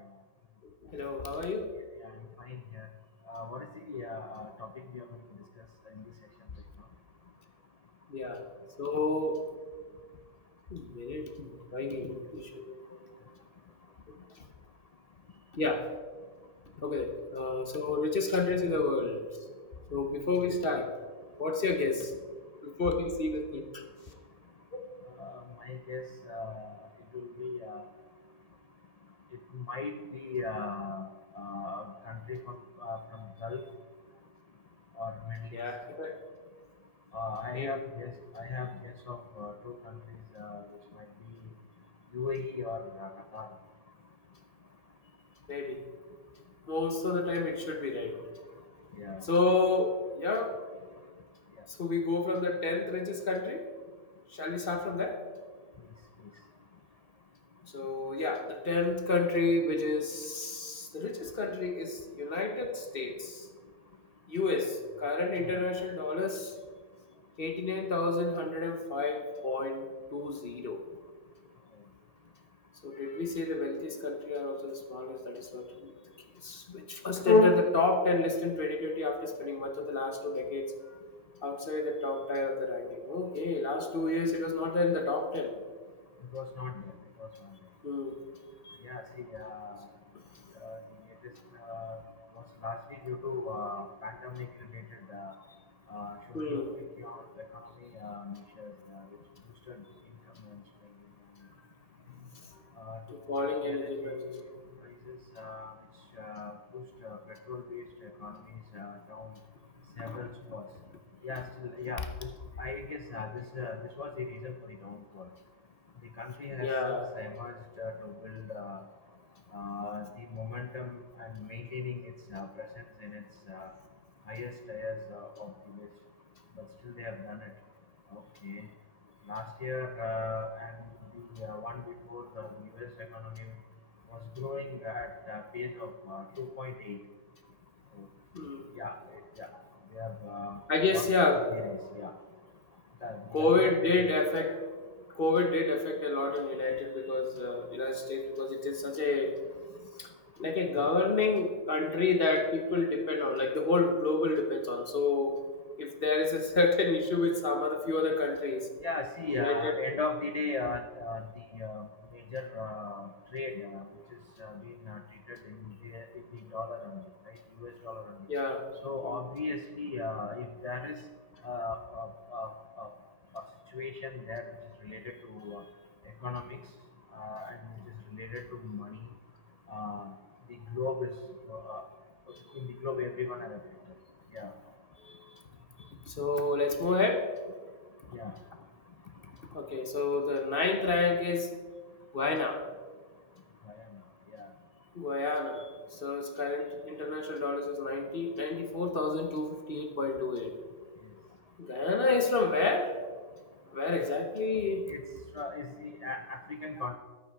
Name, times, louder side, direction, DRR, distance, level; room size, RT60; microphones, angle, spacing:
voice 1, 0.6-1.7 8.1-8.4 8.8-9.4 10.7-12.8 15.5-15.8 16.8-19.2 19.9-20.9 21.4-22.2 22.6-23.8 35.5-36.2 37.5-37.7 45.5-45.8 46.7-48.1 49.2-50.6 51.7-53.6 54.3-55.2 57.7-63.5 64.3-66.5 67.4-69.8 70.1-70.8 72.8-75.9 76.4-80.7 81.4-85.5 87.8-88.1 88.6-88.8 96.3-96.7 102.1-102.2 102.5-102.6 103.3-104.2 110.0-110.2 116.6-117.1 138.3-138.7 140.7-141.4 143.3-144.6 145.1-149.3 150.0-150.1 150.4-155.3 155.8-158.7 159.3-159.7 168.3-168.7 169.0-169.2 182.3-182.4 185.0-185.2 186.1-187.2 189.5-191.5 192.1-192.6 194.9-200.5 201.6-203.0 203.7-204.8, left 3 dB, 45° left, 5 dB, 1.1 m, -30 dB
voice 2, 2.4-2.9 3.3-5.2 6.0-6.1 20.5-20.6 25.2-26.8 27.1-27.9 29.5-31.1 31.3-33.6 35.0-35.5 37.1-39.7 40.4-40.7 42.1-43.5 49.0-49.2 65.4-65.6 86.3-86.8 87.2-87.3 88.8-89.9 90.6-90.8 91.6-92.0 92.4-94.5 94.7-95.3 95.9-96.2 96.5-96.6 97.0-97.2 97.5-99.1 99.7-99.8 100.5-100.6 102.8-103.0 103.3-104.4 105.1-105.7 106.2-107.2 107.5-107.8 108.2-108.4 108.7-109.3 110.0-110.6 111.2-112.3 112.6-114.5 114.8-115.3 116.2-118.8 119.5-122.7 123.0-123.7 124.3-125.9 126.8-127.5 128.1-128.7 129.3-130.9 131.1-132.5 132.8-133.5 134.1-137.0 138.0-138.1 138.8-139.5 139.9-140.6 140.9-141.1 141.5-142.1 143.0-143.7 158.8-161.2 161.5-161.9 162.1-163.9 164.4-165.0 165.3-166.1 166.3-167.1 167.6-168.0 168.8-171.0 171.4-172.5 172.8-172.9 173.3-173.4 173.7-174.5 174.8-175.6 176.2-176.6 177.1-177.7 178.1-179.1 179.7-180.1 180.7-181.1 181.5-181.8 182.5-183.6 184.3-184.5 188.1-188.4 193.7-193.9 194.4-194.5 204.0-204.1 204.9-205.0 205.3-207.0, left 4 dB, 70° left, 6 dB, 0.3 m, -39 dB
12.0 x 8.3 x 4.7 m, 1.5 s
omnidirectional pair, 1.5 m